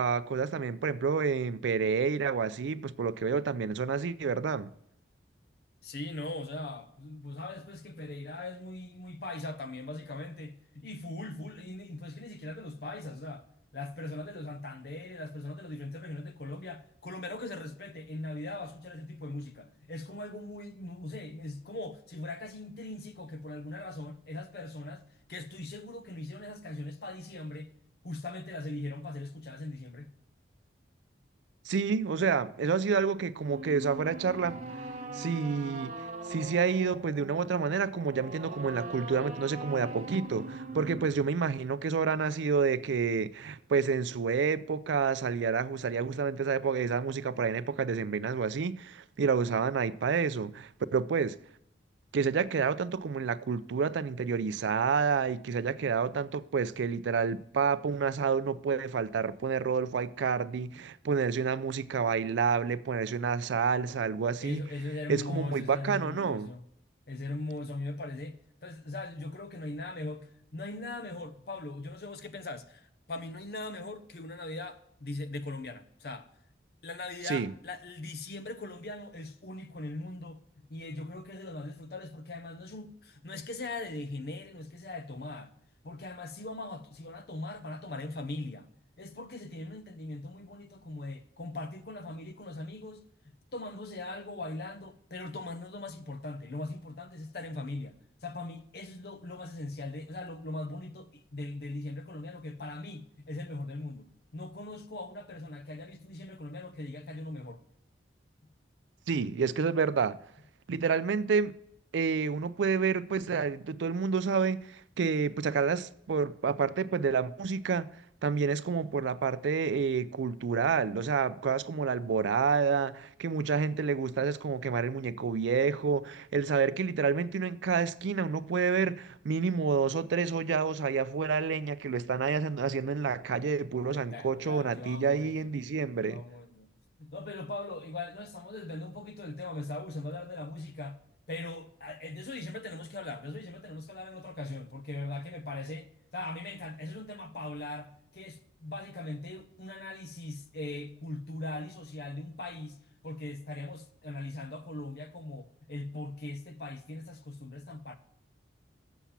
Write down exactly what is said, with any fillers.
a cosas también, por ejemplo, en Pereira o así, pues por lo que veo también son así, ¿verdad? Sí, no, o sea, vos sabes pues que Pereira es muy, muy paisa también básicamente, y full, full, y ni- pues que ni siquiera de los paisas, o sea, las personas de los Santanderes, las personas de las diferentes regiones de Colombia, colombiano que se respete, en Navidad va a escuchar ese tipo de música. Es como algo muy, no sé, es como si fuera casi intrínseco que por alguna razón esas personas, que estoy seguro que no hicieron esas canciones para diciembre, justamente las eligieron para ser escuchadas en diciembre. Sí, o sea, eso ha sido algo que como que esa fuera de charla, sí, sí se ha ido pues de una u otra manera, como ya metiendo como en la cultura, metiéndose como de a poquito, porque pues yo me imagino que eso habrá nacido de que pues en su época saliera, ju- salía justamente esa época, esa música por ahí en épocas decembrinas o así, y la usaban ahí para eso, pero pues que se haya quedado tanto como en la cultura tan interiorizada y que se haya quedado tanto pues que literal para un asado no puede faltar poner Rodolfo Aicardi, ponerse una música bailable, ponerse una salsa, algo así, Eso, eso es es como hermoso, muy eso es bacano, ¿no? hermoso. Es hermoso, a mí me parece. Pues, o sea, yo creo que no hay nada mejor. No hay nada mejor, Pablo. Yo no sé vos qué pensás. Para mí no hay nada mejor que una Navidad dice, de colombiana. O sea, la Navidad, Sí, la- el diciembre colombiano es único en el mundo. Y eh, yo creo que es de los más disfrutables porque además no es, un, no es que sea de degenere, no es que sea de tomar. Porque además si, vamos a, si van a tomar, van a tomar en familia. Es porque se tiene un entendimiento muy bonito como de compartir con la familia y con los amigos tomándose algo, bailando, pero tomar no es lo más importante, lo más importante es estar en familia. O sea, para mí eso es lo, lo más esencial, de, o sea, lo, lo más bonito del, del diciembre colombiano, que para mí es el mejor del mundo. No conozco a una persona que haya visto un diciembre colombiano que diga que hay uno mejor. sí, y es que eso es verdad. Literalmente, eh, uno puede ver, pues, a- to- todo el mundo sabe que, pues, acá las, por, aparte, pues, de la música, también es como por la parte eh, cultural, o sea, cosas como la alborada, que mucha gente le gusta, es como quemar el muñeco viejo, el saber que literalmente uno en cada esquina, uno puede ver mínimo dos o tres hollados allá afuera, leña, que lo están ahí haciendo, haciendo en la calle de puro sancocho o Espectacular, yo natilla amo ahí en eso. Yo diciembre. amo eso. No, pero Pablo, igual nos estamos desviando un poquito del tema, me estaba gustando hablar de la música, pero a- de eso de diciembre tenemos que hablar, de eso de diciembre tenemos que hablar en otra ocasión, porque de verdad que me parece, o sea, a mí me encanta, eso es un tema para hablar, que es básicamente un análisis eh, cultural y social de un país, porque estaríamos analizando a Colombia como el por qué este país tiene estas costumbres tan particulares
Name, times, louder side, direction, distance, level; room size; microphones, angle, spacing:
voice 1, 0.0-4.7 31.7-34.6 35.1-35.9 36.3-51.4 52.1-64.6 65.1-66.5 77.2-77.5 109.1-110.2 110.7-111.5 111.9-117.9 118.2-136.2, right 5 dB, 80° right, 0.4 m, -29 dB
voice 2, 5.8-13.4 13.7-25.0 25.3-27.7 28.0-30.1 64.4-66.6 67.1-76.3 76.8-80.4 80.7-85.5 85.8-88.7 89.0-97.9 98.2-107.6 133.9-135.5 135.9-136.7 137.0-141.0 141.3-145.9 146.1-152.8 153.0-158.0, left 2 dB, 55° left, 0.7 m, -40 dB
sound 1, 33.4-41.4, right 2 dB, 40° right, 0.7 m, -41 dB
7.2 x 7.0 x 7.2 m
head